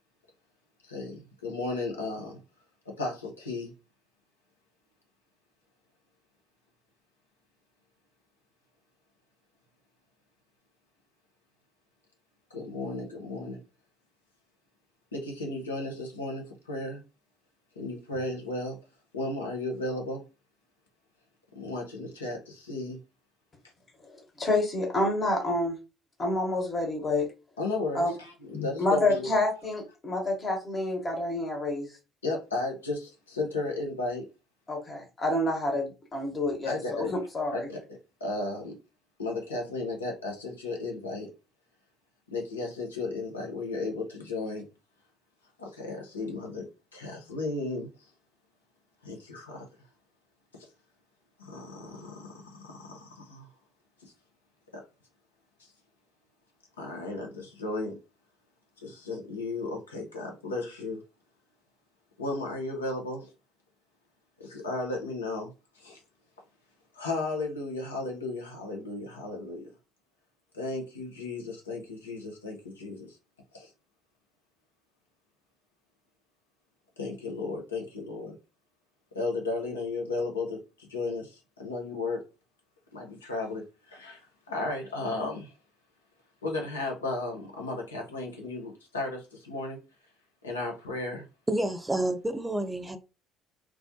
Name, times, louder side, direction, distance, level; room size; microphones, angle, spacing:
voice 1, 0.8-2.4 3.0-3.7 12.5-13.6 15.1-17.0 17.8-18.8 19.1-20.2 21.6-23.0 27.6-29.4 32.2-34.3 36.6-37.1 37.5-38.7 39.2-41.3 42.3-44.7 45.6-47.9 49.0-49.7 50.6-50.7 51.4-53.5 54.0-54.1 54.7-54.8 56.8-58.0 58.8-61.0 62.2-63.3 64.4-66.0 66.9-69.7 70.5-73.2 73.5-73.7 77.0-78.4 79.1-82.2 82.9-84.2 84.5-85.5 86.4-89.8 90.4-91.3, left 2 dB, 90° left, 0.6 m, -34 dB
voice 2, 24.1-25.8 26.2-27.3 27.9-28.1 28.5-31.9 34.7-37.7, left 2 dB, 35° left, 1.1 m, -28 dB
voice 3, 91.5-93.0, right 1 dB, 15° right, 0.4 m, -29 dB
2.3 x 2.1 x 2.6 m
hypercardioid pair, 55°, 0 cm